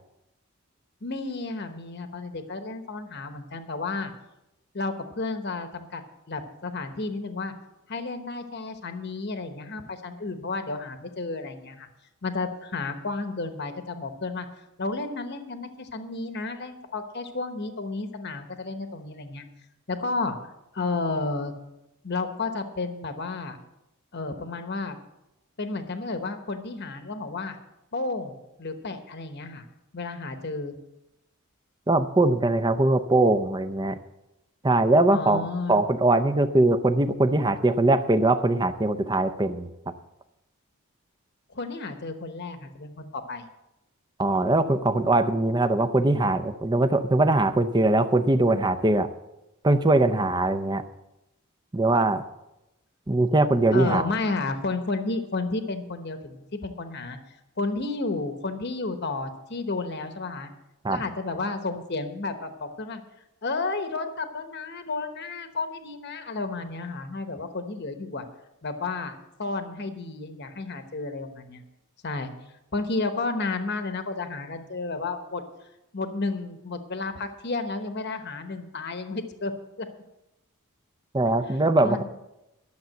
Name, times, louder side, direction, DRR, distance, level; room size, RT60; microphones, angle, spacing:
voice 1, 1.0-4.1 4.7-6.0 6.3-7.5 7.9-11.9 12.2-14.5 14.8-19.5 19.9-20.4 20.7-21.5 22.0-23.6 24.1-24.9 25.6-27.6 27.9-29.6 29.9-30.7 35.1-35.8 41.5-43.4 53.7-57.2 57.6-60.5 60.9-63.0 63.4-68.2 68.6-71.6 72.0-72.3 72.7-75.4 75.9-79.5 79.8-79.9 81.4-81.6 81.8-82.0, left 3 dB, 50° left, 7 dB, 1.0 m, -32 dB
voice 2, 31.9-34.0 34.6-39.7 44.2-49.1 49.6-50.8 51.7-52.2 53.1-54.1 60.8-61.0 81.1-82.0, right 2 dB, 20° right, 11 dB, 0.6 m, -21 dB
12.0 x 7.0 x 7.7 m, 0.91 s
head